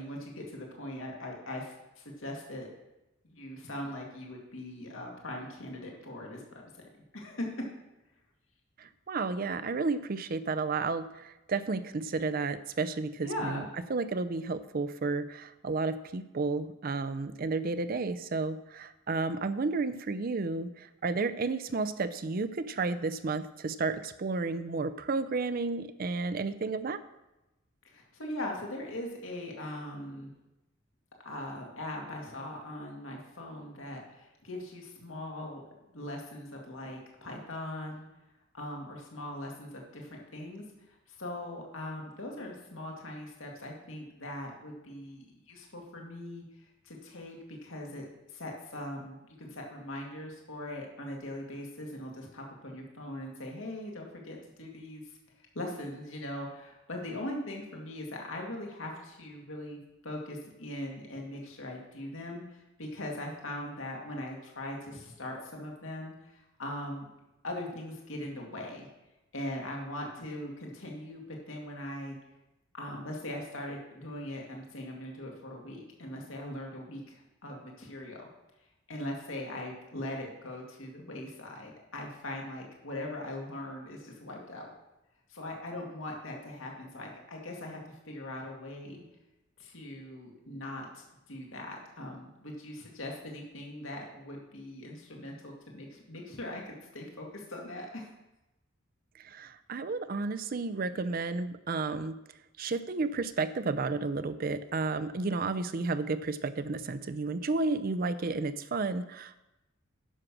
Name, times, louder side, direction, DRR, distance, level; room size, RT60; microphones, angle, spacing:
voice 1, 0.0-2.7 3.2-6.9 7.1-7.5 13.2-13.7 27.8-30.3 31.2-35.6 35.9-38.0 38.5-55.0 55.4-67.1 67.4-68.9 69.3-72.2 72.7-78.3 78.9-84.7 85.3-89.0 89.6-98.1, left 1 dB, 80° left, 0 dB, 2.0 m, -40 dB
voice 2, 8.8-13.6 13.9-27.0 99.2-102.2 102.6-109.6, right 3 dB, 45° right, 12 dB, 0.5 m, -32 dB
9.9 x 6.2 x 6.1 m, 0.96 s
head